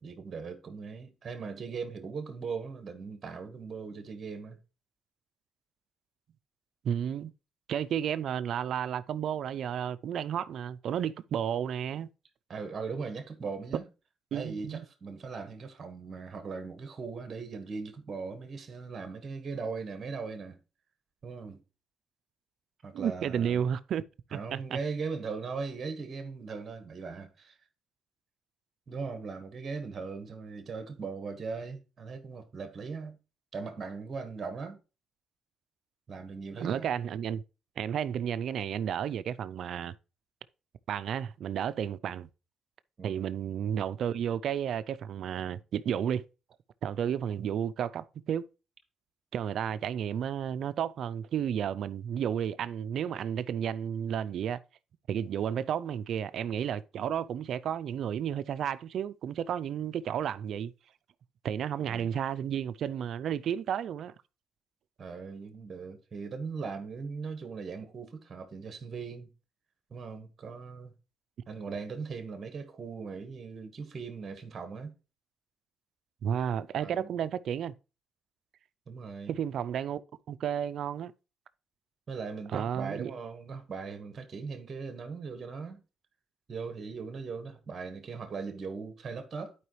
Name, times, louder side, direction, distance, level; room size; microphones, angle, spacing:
voice 1, 0.0-4.6 12.5-13.8 14.3-20.6 21.2-21.6 22.8-23.6 24.3-27.5 28.9-33.2 33.5-34.8 36.1-36.9 43.0-43.3 65.0-69.3 69.9-70.9 71.5-74.9 76.8-77.1 78.9-79.3 82.1-85.8 86.5-89.5, right 5 dB, 40° right, 1.4 m, -39 dB
voice 2, 6.8-7.3 7.7-12.1 14.3-14.9 22.9-24.0 24.5-24.6 36.6-37.4 37.8-39.9 40.9-42.3 43.0-46.2 46.8-48.4 49.3-54.6 55.1-60.7 61.4-64.1 76.2-77.7 79.3-80.0 80.3-81.1 82.5-83.1, right 9 dB, 70° right, 0.4 m, -32 dB
11.0 x 4.8 x 3.2 m
cardioid pair, 90°, 0 cm